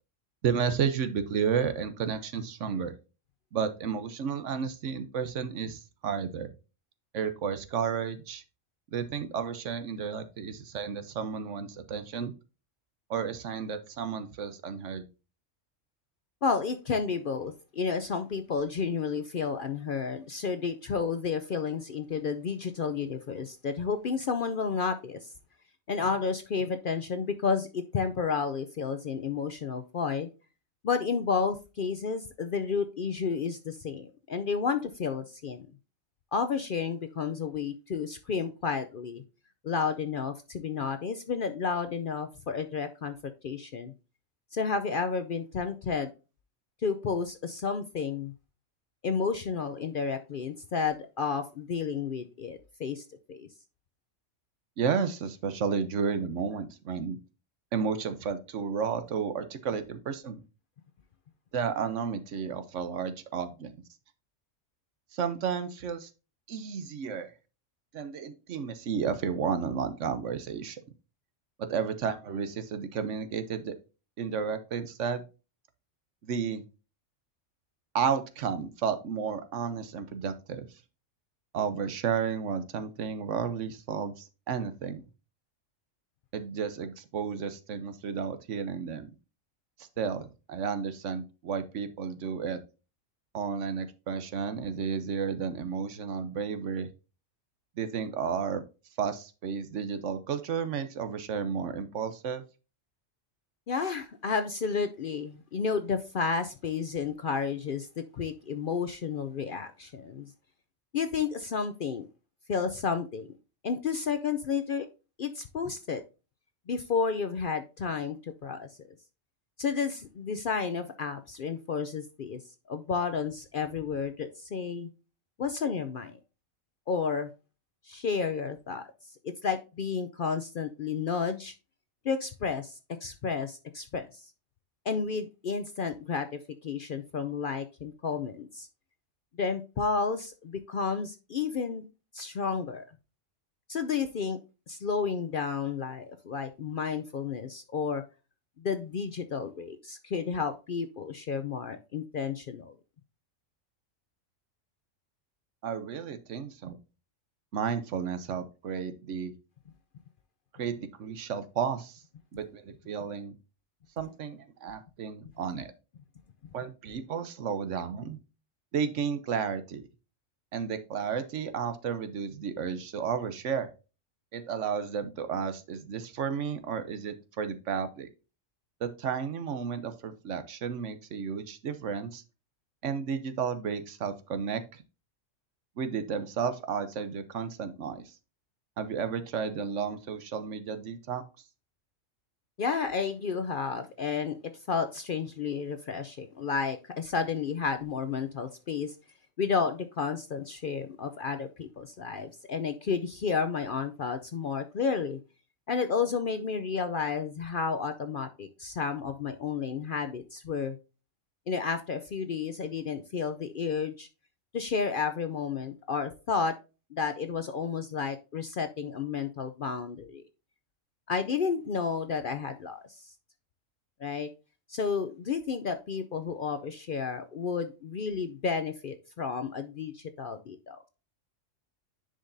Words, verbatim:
The message would be clearer and connection stronger. But emotional honesty in person is harder. It requires courage. Do you think oversharing indirectly is a sign that someone wants attention or a sign that someone feels unheard? Well, it can be both. You know, some people genuinely feel unheard, so they throw their feelings into the digital universe that hoping someone will notice. And others crave attention because it temporarily fills an emotional void. But in both cases, the root issue is the same, and they want to feel seen. Oversharing becomes a way to scream quietly, loud enough to be noticed, but not loud enough for a direct confrontation. So, have you ever been tempted to post something emotional indirectly instead of dealing with it face to face? Yes, especially during the moments when emotion felt too raw to articulate in person. The anonymity of a large audience sometimes feels easier than the intimacy of a one-on-one conversation. But every time I resisted the communicated indirectly instead, the outcome felt more honest and productive. Oversharing while tempting rarely solves anything. It just exposes things without healing them. Still, I understand why people do it. Online expression is easier than emotional bravery. Do you think our fast-paced digital culture makes oversharing more impulsive? Yeah, absolutely. You know, the fast pace encourages the quick emotional reactions. You think something, feel something, and two seconds later, it's posted before you've had time to process. So, this design of apps reinforces this of buttons everywhere that say, "What's on your mind?" or "Share your thoughts." It's like being constantly nudged to express, express, express. And with instant gratification from like and comments, the impulse becomes even stronger. So do you think slowing down life like mindfulness or the digital breaks could help people share more intentional? I really think so. Mindfulness helps create the create the crucial pause between the feeling something and acting on it. When people slow down, they gain clarity, and the clarity often reduces the urge to overshare. It allows them to ask, is this for me or is it for the public? The tiny moment of reflection makes a huge difference, and digital breaks help connect with it themselves outside the constant noise. Have you ever tried a long social media detox? Yeah, I do have, and it felt strangely refreshing. Like I suddenly had more mental space without the constant stream of other people's lives, and I could hear my own thoughts more clearly. And it also made me realize how automatic some of my online habits were. You know, after a few days, I didn't feel the urge to share every moment or thought that it was almost like resetting a mental boundary I didn't know that I had lost, right? So, do you think that people who overshare would really benefit from a digital detox?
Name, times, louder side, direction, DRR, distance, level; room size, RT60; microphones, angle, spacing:
voice 1, 0.4-2.9 3.5-6.5 7.1-8.4 8.9-12.3 13.1-15.1 54.8-57.2 57.7-60.4 61.5-63.7 65.1-66.1 66.5-67.3 67.9-70.8 71.6-73.8 74.2-75.2 76.2-76.6 77.9-80.7 81.5-85.0 86.3-89.1 89.8-92.6 93.3-96.9 97.8-98.6 99.0-102.4 155.6-156.8 157.5-159.3 160.6-162.0 162.3-163.3 164.0-165.7 166.5-168.2 168.7-169.9 170.5-173.7 174.3-178.1 178.8-182.2 182.8-184.8 185.8-188.0 188.8-191.2, right 6 dB, 70° right, 10 dB, 1.1 m, -32 dB
voice 2, 16.4-25.3 25.9-30.3 30.8-35.7 36.3-39.2 39.6-43.9 44.5-46.1 46.8-48.3 49.0-53.5 103.7-110.3 110.9-112.1 112.5-113.3 113.6-114.9 115.2-116.0 116.7-118.7 119.6-122.4 122.7-124.9 125.4-126.2 126.9-127.3 127.8-128.9 129.2-131.5 132.0-134.3 134.9-138.7 139.4-141.8 142.1-142.8 143.7-144.4 144.7-148.0 148.6-152.7 192.6-194.4 194.7-199.0 199.4-205.2 205.7-210.8 211.5-214.1 214.5-216.6 216.9-220.2 221.1-223.1 224.0-224.3 224.7-230.9, left 5 dB, 60° left, 9 dB, 0.6 m, -31 dB
10.0 x 5.1 x 2.6 m, 0.31 s
omnidirectional pair, 1.3 m